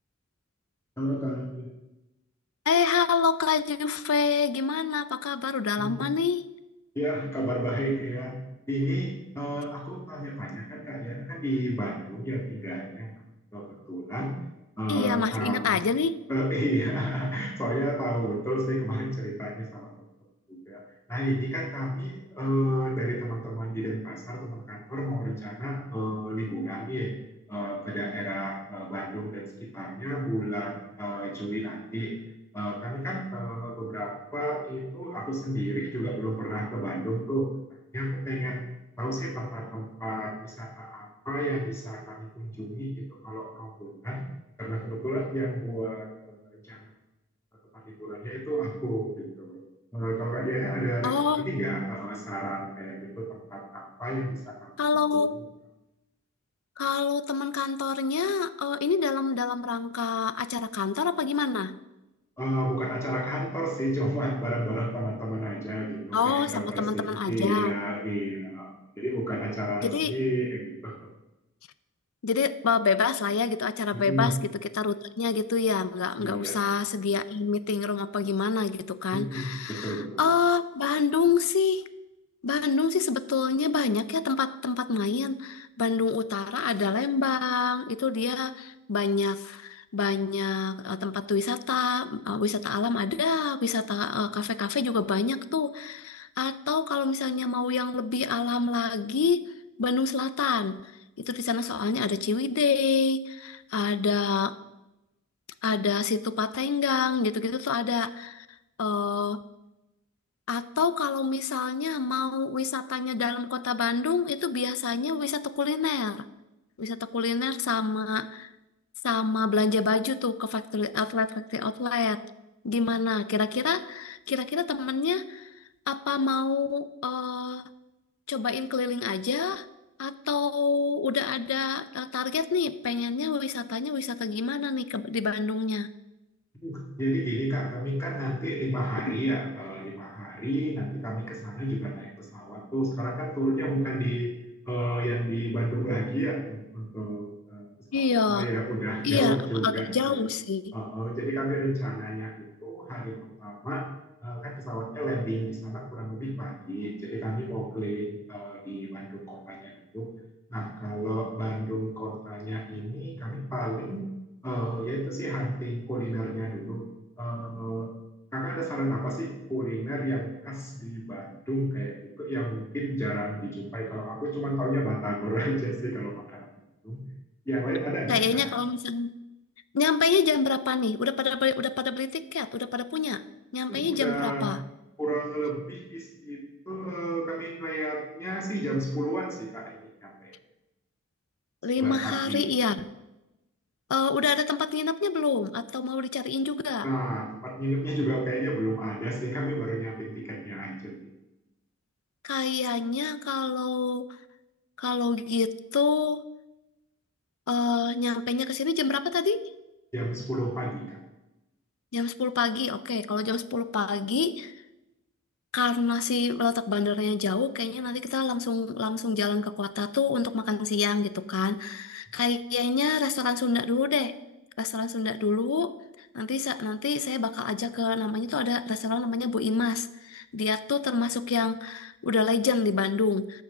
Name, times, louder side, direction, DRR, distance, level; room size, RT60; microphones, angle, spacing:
voice 1, 1.0-1.8 5.8-6.1 7.0-8.4 8.7-13.2 13.5-14.4 14.8-15.8 16.3-20.1 20.5-20.8 21.1-27.1 27.5-32.1 32.5-37.5 37.9-38.6 39.0-44.2 44.6-46.8 47.7-49.6 49.9-55.3 62.4-71.0 73.9-74.3 76.2-76.6 79.1-80.2 136.6-144.3 144.7-150.3 150.7-153.9 154.2-160.1 160.5-164.1 164.4-166.9 167.2-167.9 168.3-176.5 176.8-177.0 177.5-178.5 183.7-184.5 185.0-190.3 191.8-192.5 196.8-201.1 209.9-211.0, right 1 dB, 15° left, -1 dB, 2.0 m, -32 dB
voice 2, 2.7-6.4 14.9-16.2 51.0-51.5 54.8-55.3 56.8-61.8 66.1-67.7 69.8-70.1 72.2-74.4 74.7-81.8 82.4-99.5 99.8-100.8 101.2-104.6 105.6-108.5 108.8-109.4 110.5-116.2 116.8-118.5 119.0-122.2 122.6-125.5 125.9-127.6 128.3-129.7 130.0-135.9 139.1-139.2 147.9-148.5 149.0-149.4 149.6-150.7 178.1-179.1 179.7-183.2 183.5-184.6 191.6-192.8 193.9-196.9 202.2-204.1 204.8-206.2 207.5-209.4 211.9-214.5 215.5-224.1 224.6-225.7 226.1-233.4, left 5 dB, 90° left, 15 dB, 0.5 m, -27 dB
13.5 x 6.3 x 5.5 m, 0.97 s
head